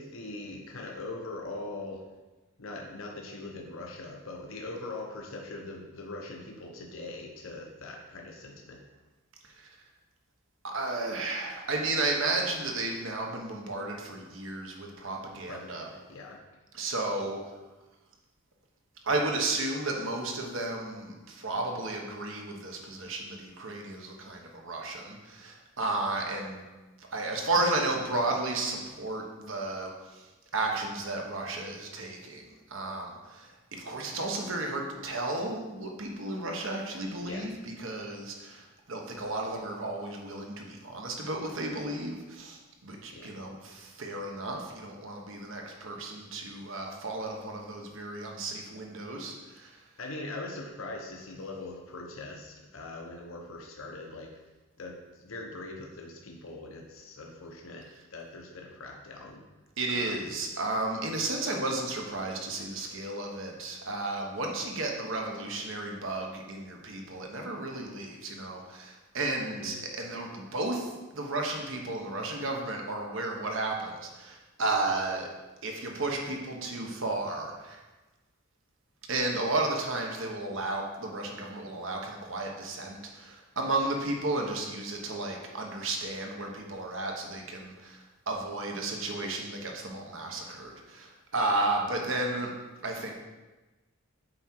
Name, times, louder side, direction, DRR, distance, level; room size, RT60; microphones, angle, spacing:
voice 1, 0.0-2.0 2.6-8.8 15.5-16.4 37.2-37.5 43.1-43.3 50.0-54.3 54.8-59.4 59.9-60.3 69.6-69.8, left 2 dB, 65° left, 0 dB, 0.8 m, -41 dB
voice 2, 10.6-15.9 16.7-17.4 19.0-26.7 27.0-30.3 30.5-49.8 59.8-75.3 75.6-77.8 79.1-92.5 92.8-93.1, right 2 dB, 60° right, 1 dB, 1.2 m, -33 dB
7.7 x 4.8 x 4.4 m, 1.2 s
head